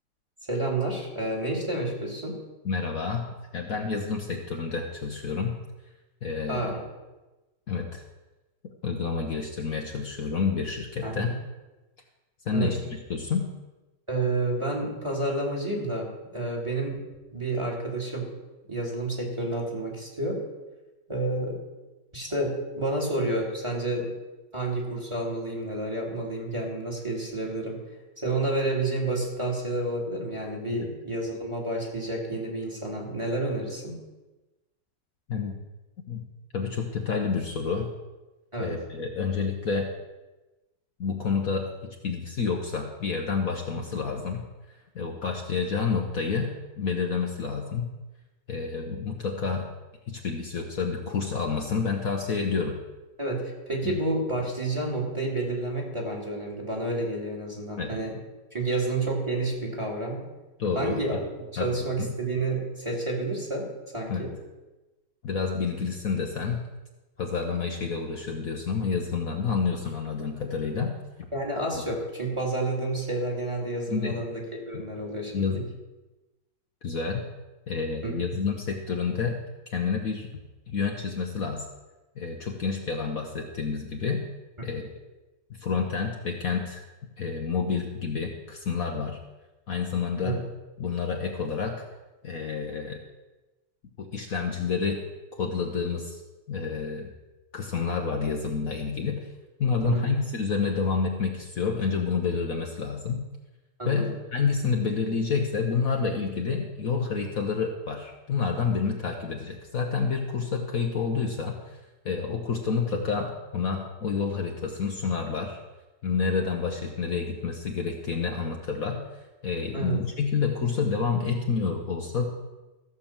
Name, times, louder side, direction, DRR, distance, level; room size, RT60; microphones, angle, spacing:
voice 1, 0.5-2.4 6.5-6.8 11.0-11.3 12.5-12.7 14.1-17.0 17.3-18.3 18.7-20.4 21.1-21.6 22.1-24.1 24.5-27.8 28.2-34.0 38.5-38.8 43.7-43.8 53.2-58.2 58.5-60.2 60.7-61.2 61.6-64.3 71.3-75.6 78.0-78.3 84.7-84.8 90.2-90.4 99.8-100.1 103.8-104.1 119.7-120.0, right 2 dB, 15° right, -2 dB, 2.8 m, -30 dB
voice 2, 2.6-3.3 3.5-5.6 6.2-6.7 7.7-8.0 8.8-11.4 12.4-13.5 35.3-35.6 36.1-36.2 36.5-37.9 38.6-39.9 41.0-41.7 42.0-44.4 44.9-46.5 46.8-47.9 48.5-49.7 50.1-52.8 53.8-53.9 57.8-57.9 58.7-58.8 60.6-61.0 61.6-61.7 62.0-62.1 64.1-64.2 65.2-66.6 67.2-70.9 71.7-71.8 73.9-74.2 75.3-75.6 76.8-77.3 77.7-79.4 79.7-80.3 80.7-81.7 82.2-84.2 84.6-84.8 85.6-86.8 87.2-89.2 89.7-90.4 90.8-91.8 92.2-93.0 94.0-95.0 95.3-96.2 96.5-97.1 97.5-99.2 99.6-103.2 103.9-115.6 116.0-119.0 119.4-122.3, left 5 dB, 55° left, 2 dB, 1.4 m, -29 dB
15.0 x 6.5 x 7.3 m, 1.1 s
omnidirectional pair, 1.9 m